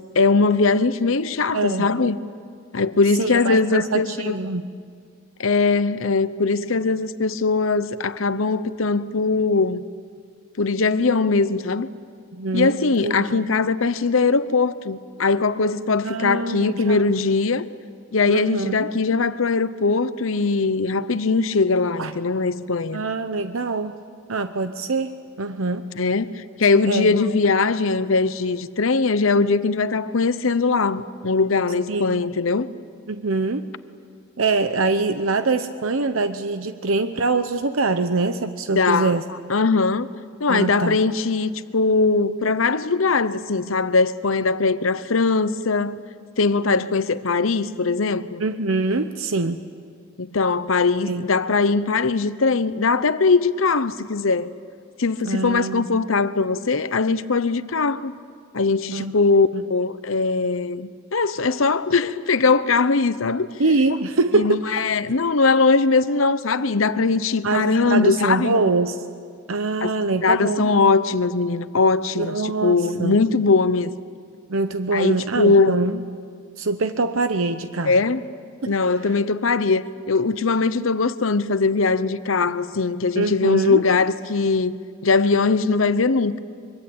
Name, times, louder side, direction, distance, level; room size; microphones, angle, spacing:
voice 1, 0.1-2.2 2.7-4.4 5.4-9.8 10.6-11.9 12.5-17.6 18.1-23.0 26.0-32.7 38.8-39.1 39.5-40.1 40.4-46.0 46.4-48.4 50.2-54.5 55.0-58.1 58.5-63.5 64.3-68.6 69.8-69.9 70.2-73.9 74.9-75.8 77.9-78.2 78.7-84.7 85.0-86.4, left 4 dB, 75° left, 0.9 m, -20 dB
voice 2, 1.5-1.9 3.2-4.7 12.3-13.5 16.0-17.1 18.3-18.9 22.0-22.1 22.9-23.9 24.3-25.9 26.9-27.2 31.9-32.2 33.1-33.7 34.4-39.2 40.5-41.0 48.4-49.6 51.0-51.2 55.3-55.9 58.9-59.1 59.5-59.6 63.6-64.8 67.4-69.0 69.5-70.7 72.2-73.2 74.5-76.0 76.6-77.9 78.6-78.8 79.0-79.1 83.2-83.8, right 3 dB, 80° right, 0.9 m, -24 dB
24.0 x 24.0 x 8.8 m
head